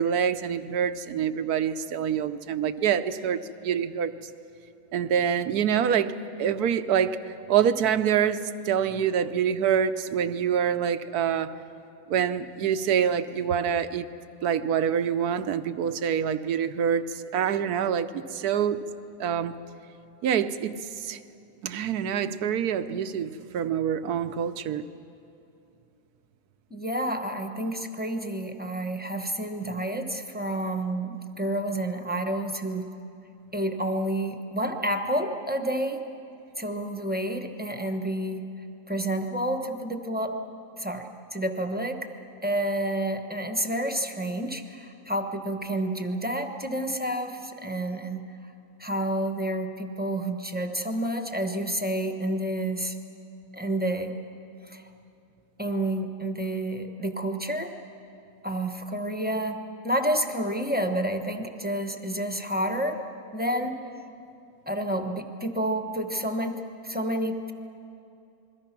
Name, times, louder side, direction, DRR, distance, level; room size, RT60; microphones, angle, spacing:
voice 1, 0.0-4.1 4.9-11.5 12.1-14.1 14.4-18.9 19.2-19.5 20.2-21.2 21.6-24.8, right 8 dB, 75° right, 11 dB, 1.3 m, -26 dB
voice 2, 26.7-32.9 33.5-36.0 36.6-38.5 38.9-40.4 40.8-42.1 42.4-48.2 48.8-52.9 53.5-54.1 54.7-54.8 55.6-57.8 58.4-59.6 59.8-63.0 63.3-63.8 64.7-66.5 66.8-67.5, right 1 dB, 5° right, 5 dB, 1.0 m, -29 dB
28.0 x 22.0 x 6.0 m, 2.7 s
omnidirectional pair, 1.7 m